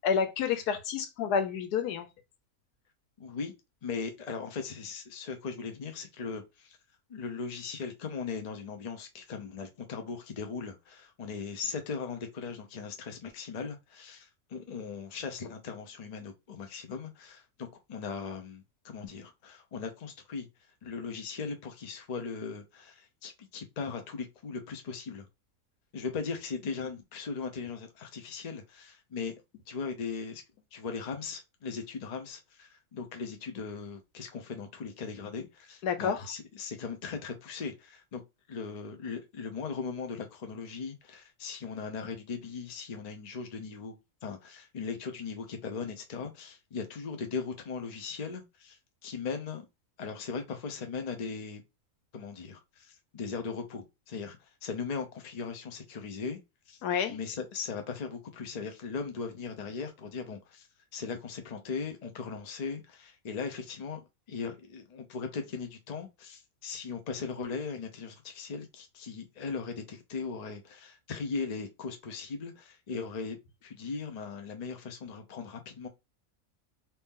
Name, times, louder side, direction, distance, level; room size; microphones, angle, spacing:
voice 1, 0.0-2.1 35.8-36.2 56.8-57.2, left 7 dB, 90° left, 1.2 m, -29 dB
voice 2, 3.2-3.5 3.8-6.8 7.1-20.5 20.8-25.3 25.9-29.3 29.7-30.4 30.7-38.2 38.5-48.8 49.0-49.7 50.0-51.6 52.1-54.4 54.6-56.4 56.7-56.8 57.1-60.7 60.9-64.0 64.3-75.9, left 5 dB, 40° left, 0.6 m, -38 dB
2.9 x 2.7 x 3.6 m
omnidirectional pair, 1.6 m